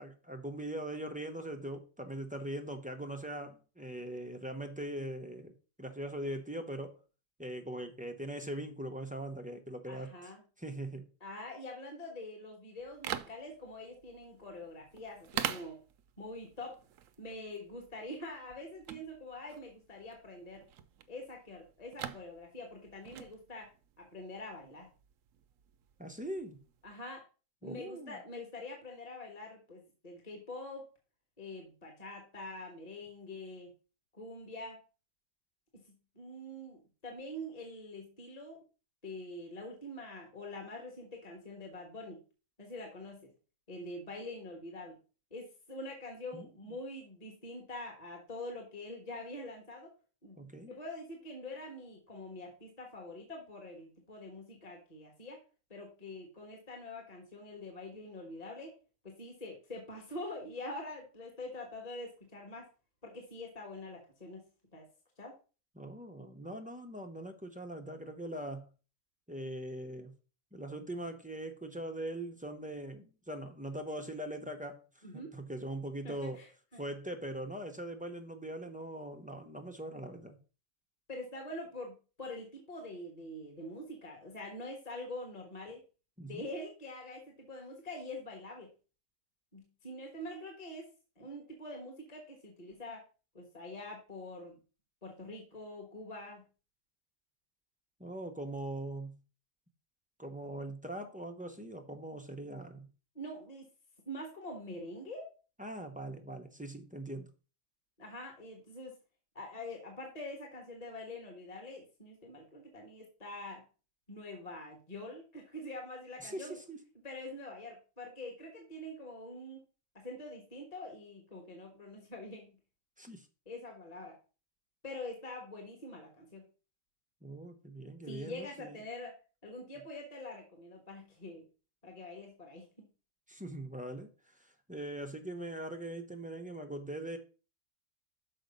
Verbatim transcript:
al- algún video de ellos riéndose, tú también te estás riendo, aunque algo no sea eh, realmente eh, gracioso o divertido, pero eh, como que, que tiene ese vínculo con esa banda que, que lo crea. Ajá. Ah, y hablando de los videos musicales, como ellos tienen coreografías así como muy top, me gustaría, a veces pienso como, ay, me gustaría aprender esa, que- esa coreografía, porque también me gusta aprender a bailar. Así. Ajá, me gusta, me gustaría aprender a bailar pues el K-pop, eh, bachata, merengue, cumbia. Es- mm, también el estilo de la última o la más reciente canción de Bad Bunny, no sé si la conoces, el de Baile Inolvidable. Es una canción muy distinta a todo lo que él ya había lanzado. Ok. Te puedo decir que no era mi, como mi artista favorito por el tipo de música que hacía, pero que con esta nueva canción, el de Baile Inolvidable, pues sí, se, se pasó y ahora lo estoy tratando de escuchar más, porque sí está buena la canción, ¿no sé si ¿la has escuchado? Oh, no, no, no, no la he escuchado, la verdad. Creo que la, eh, las últimas que he escuchado de él son de. O sea, no, no te puedo decir la letra acá, Ujú. porque son un poquito fuertes, pero no, esa de Baile Inolvidable no, no, no me suena, la verdad. Pero está bueno por, por el tipo de, de, de música, o sea, no es algo normal Ujú. de él que haga este tipo de música y es bailable. Si no estoy mal, creo que es un tipo de música que se utiliza pues allá por Puerto Rico, Cuba. Oh, como, como el trap o algo así, o cómo sería. No, es más como merengue. Ah, vale, vale, sí, sí, te entiendo. Ajá, y entonces, a- a- aparte de esa canción de Baile Inolvidable, si no estoy mal, creo que también está Nueva York, creo que se llama así la canción, pero es Nueva York, porque creo que tienen como un acento distinto y como que no pronuncia bien esa palabra, pero está buenísima la canción. Oh, qué bien, qué Si bien, ¿no? llegas a Sí. tener algún tiempo, yo te la recomiendo para que, para que bailes por ahí. Vale. Eh, así que me, ahora que dijiste merengue, me acordé de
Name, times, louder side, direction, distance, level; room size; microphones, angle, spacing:
voice 1, 0.0-5.5 5.8-7.0 7.4-10.3 10.6-11.1 26.0-26.6 27.6-28.2 46.3-46.5 50.4-50.7 65.8-68.7 69.3-70.1 70.5-76.4 76.8-80.4 86.2-86.4 98.0-99.2 100.2-102.9 105.6-107.3 116.2-116.8 123.0-123.3 127.2-128.8 133.3-134.1 134.4-137.2, right 1 dB, 10° right, 0.3 m, -41 dB
voice 2, 9.9-10.4 11.2-15.8 16.2-16.8 17.2-20.7 21.1-23.7 24.0-24.9 26.8-27.2 27.6-30.9 31.4-33.7 34.1-34.8 35.7-38.6 39.0-42.2 42.6-43.3 43.7-44.9 45.3-49.9 50.2-55.4 55.7-58.8 59.0-62.7 63.0-64.5 64.7-64.8 65.2-65.3 75.0-75.4 76.0-76.8 81.1-85.8 86.2-88.7 89.5-93.0 93.3-94.6 95.0-96.5 103.1-103.7 104.1-105.3 108.0-108.9 109.3-113.6 114.1-116.6 117.0-119.6 119.9-122.6 123.5-124.2 124.8-126.4 128.1-129.1 129.4-131.4 131.8-132.9, left 1 dB, 25° left, 1.4 m, -45 dB
sound 1, 12.8-27.0, right 10 dB, 70° right, 0.9 m, -45 dB
6.5 x 5.0 x 5.2 m
omnidirectional pair, 1.6 m